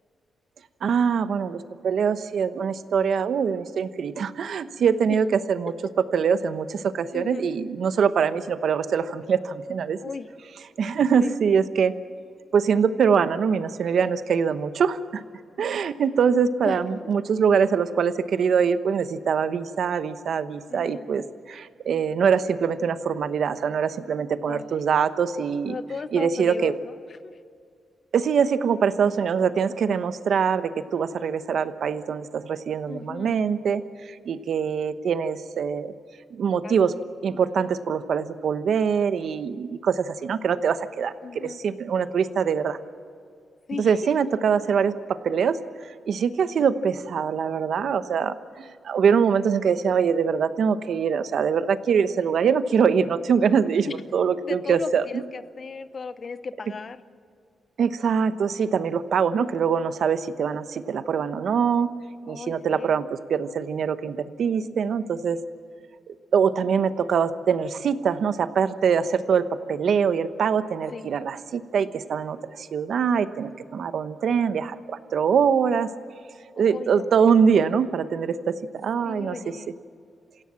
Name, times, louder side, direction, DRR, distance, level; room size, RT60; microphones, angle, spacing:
voice 1, 0.8-5.7 6.1-10.0 10.8-11.9 12.5-15.2 15.6-25.7 26.1-26.7 28.1-35.9 36.3-36.9 37.2-42.8 43.7-45.6 45.8-55.0 57.8-61.9 62.2-65.4 66.1-75.9 76.6-79.4, right 6 dB, 70° right, 12 dB, 1.0 m, -23 dB
voice 2, 7.1-7.5 10.0-10.3 11.2-11.3 16.6-16.8 20.7-21.1 24.4-24.7 25.7-27.4 32.9-33.4 36.6-36.9 41.2-41.6 43.7-44.0 46.6-46.7 53.9-54.0 54.4-57.0 62.3-63.0 70.9-71.2 76.6-77.2 79.0-79.8, left 5 dB, 40° left, 13 dB, 0.7 m, -36 dB
27.5 x 16.5 x 7.5 m, 2.3 s
cardioid pair, 110°, 0 cm